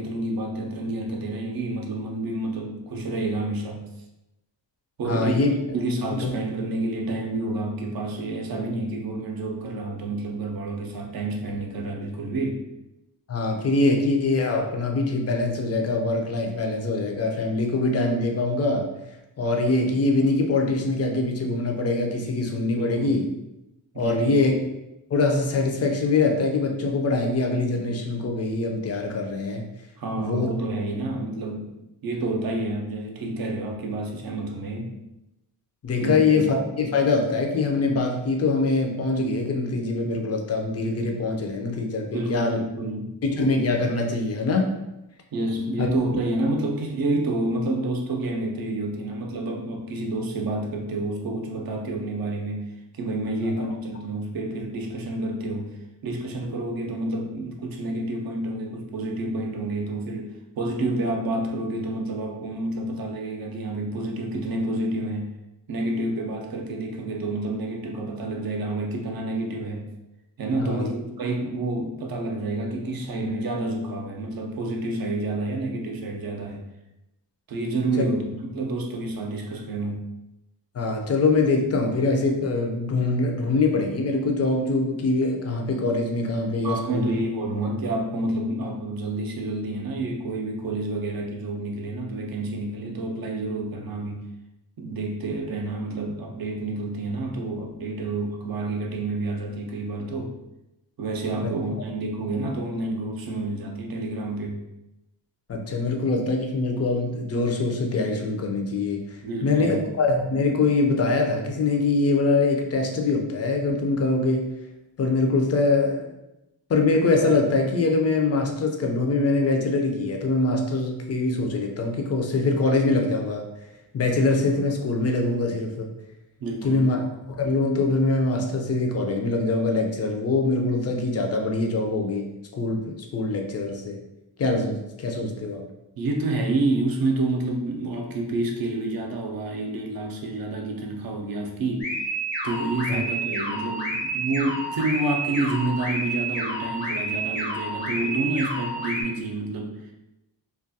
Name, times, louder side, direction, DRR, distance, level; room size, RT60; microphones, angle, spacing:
voice 1, 0.0-3.8 5.0-5.4 5.7-12.6 22.8-23.2 23.9-24.4 30.0-31.8 32.0-34.9 36.0-36.5 42.1-43.2 45.3-52.7 52.9-65.3 65.7-69.9 70.4-76.6 77.5-80.1 86.6-94.2 94.8-100.4 101.0-104.6 109.2-109.8 126.4-126.9 136.0-142.0 142.4-149.8, right 2 dB, 55° right, 2 dB, 0.5 m, -29 dB
voice 2, 5.0-5.5 6.1-6.3 13.3-18.9 19.4-23.3 24.0-24.6 25.1-29.7 30.2-30.5 35.8-42.6 43.2-44.7 45.8-45.9 53.4-53.7 70.6-70.9 78.0-78.1 80.7-87.2 101.4-101.5 105.5-114.5 115.0-116.1 116.7-123.5 123.9-125.9 126.6-132.3 132.5-134.0 134.4-135.6 142.9-143.0, left 3 dB, 40° left, 2 dB, 0.4 m, -23 dB
sound 1, 141.8-149.0, right 1 dB, 85° left, 1.0 m, -29 dB
2.3 x 2.2 x 2.6 m, 0.91 s
wide cardioid pair, 105°, 43 cm